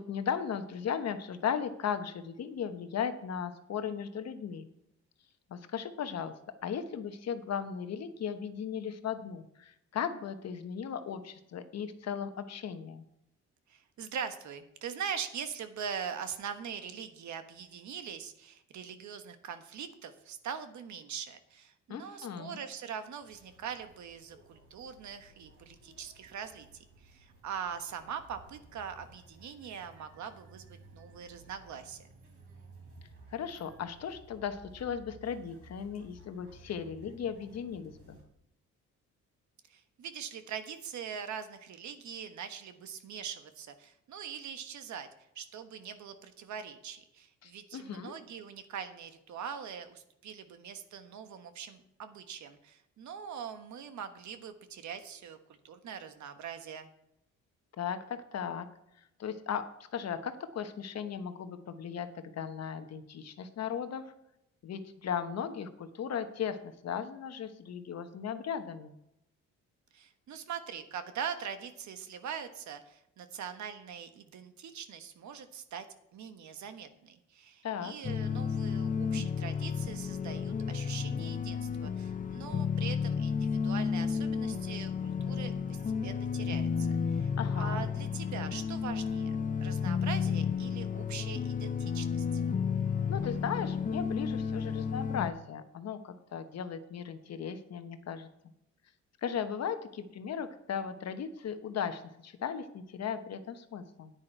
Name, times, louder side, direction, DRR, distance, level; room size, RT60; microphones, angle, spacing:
voice 1, 0.0-4.7 5.5-13.0 21.9-22.6 33.3-38.2 47.4-48.1 57.8-58.7 59.2-59.6 59.9-64.1 64.6-68.9 77.6-77.9 87.4-87.8 93.1-98.3 99.2-104.1, left 7 dB, 60° left, 9 dB, 1.1 m, -37 dB
voice 2, 13.7-32.1 39.7-45.1 45.3-55.4 55.6-56.9 69.9-75.9 76.1-92.4, right 7 dB, 70° right, 9 dB, 1.2 m, -42 dB
sound 1, 23.2-38.2, right 2 dB, 50° right, 3.6 m, -56 dB
sound 2, 78.0-95.3, left 6 dB, 25° left, 0.6 m, -32 dB
9.9 x 9.6 x 4.5 m, 0.80 s
cardioid pair, 90°, 30 cm